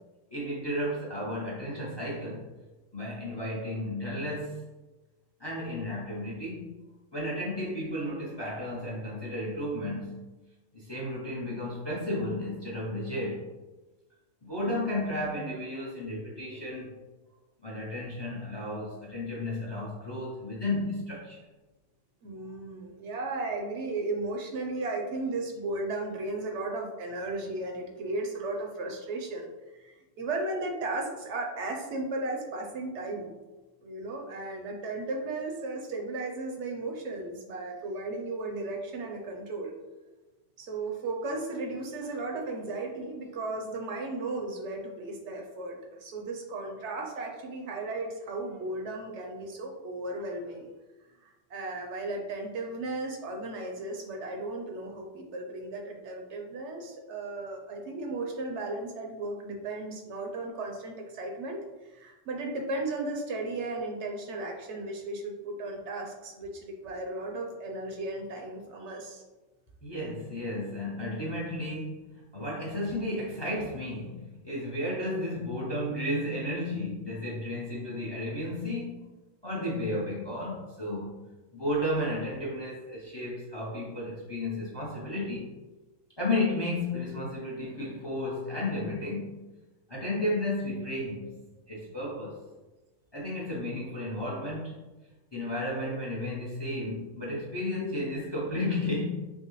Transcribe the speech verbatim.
It interrupts our attention cycle by inviting dullness and inadaptability. When attentive people notice patterns and consider improvements, the same routine becomes flexible instead of rigid. Boredom can trap individuals in repetition, while attention allows attentiveness allows growth within structure. Mm, yeah, I agree. Emotionally, I think this boredom drains a lot of energy and it creates a lot of frustration. Even when the tasks are as simple as passing time, you know, and attentiveness uh, stabilizes the emotions by providing you a direction and a control. So, focus reduces a lot of anxiety because the mind knows where to place the effort. So, this contrast actually highlights how boredom can be so overwhelming. Uh, while attentiveness organizes, but I don't know how people bring that attentiveness. Uh, I think emotional balance at work depends not on constant excitement, but it depends on the steady and intentional action which we should put on tasks which require a lot of energy and time from us. Yes, yes, and ultimately, what essentially excites me is where does this boredom drains energy? Does it drains into the Arabian Sea or the Bay of Bengal? So, boredom and attentiveness shapes how people experience responsibility. I mean, it makes responsibility feel forced and limiting. Attentiveness reframes its purpose. I think it's a meaningful involvement. The environment may remain the same, but experience changes completely.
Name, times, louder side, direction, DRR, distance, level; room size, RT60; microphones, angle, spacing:
voice 1, 0.3-2.5 2.9-4.6 5.4-6.7 7.1-10.2 10.7-13.4 14.4-16.9 17.6-21.4 69.8-79.0 79.4-81.2 81.5-85.5 86.2-89.4 89.9-91.4 91.7-92.4 93.1-94.8 95.3-99.2, left 1 dB, 30° left, -5 dB, 0.5 m, -33 dB
voice 2, 22.2-33.3 33.8-39.7 40.6-50.7 51.2-69.2 91.8-91.9, right 2 dB, 65° right, 1 dB, 0.9 m, -35 dB
5.4 x 2.1 x 3.0 m, 1.2 s
omnidirectional pair, 1.3 m